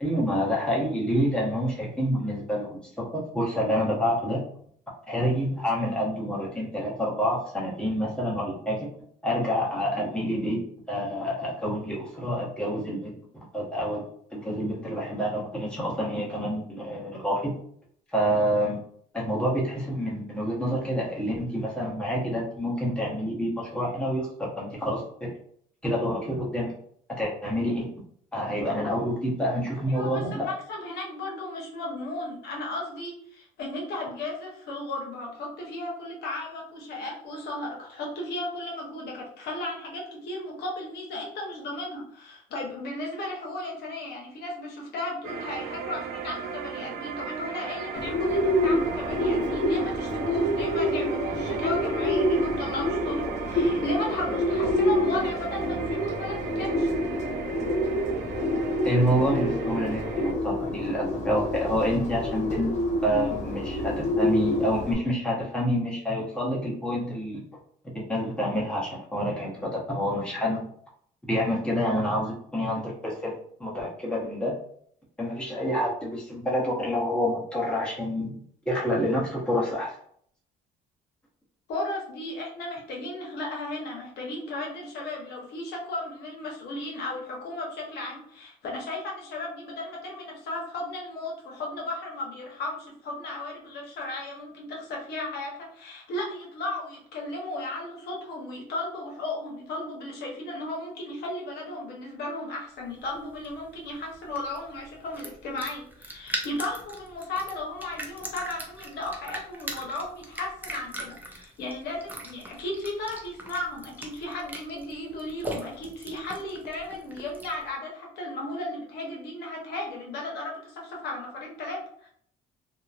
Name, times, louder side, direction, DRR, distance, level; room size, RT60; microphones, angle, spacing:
voice 1, 0.0-4.4 5.1-8.9 9.2-10.6 10.9-13.1 13.5-14.0 14.3-17.5 18.1-18.8 19.1-25.3 25.8-26.7 27.1-27.9 28.3-30.5 58.8-62.7 63.0-67.4 68.1-70.7 71.3-74.5 75.2-78.4 78.7-80.0, equal, 5° left, -5 dB, 0.9 m, -28 dB
voice 2, 29.9-56.9 81.7-122.1, left 2 dB, 75° left, -1 dB, 0.9 m, -35 dB
sound 1, 45.2-60.3, right 6 dB, 70° right, 0.4 m, -36 dB
Bird, 47.9-64.9, left 1 dB, 45° left, 0.8 m, -27 dB
sound 2, 102.8-117.7, right 1 dB, 10° right, 0.5 m, -40 dB
2.8 x 2.1 x 2.4 m, 0.64 s
cardioid pair, 110°, 17 cm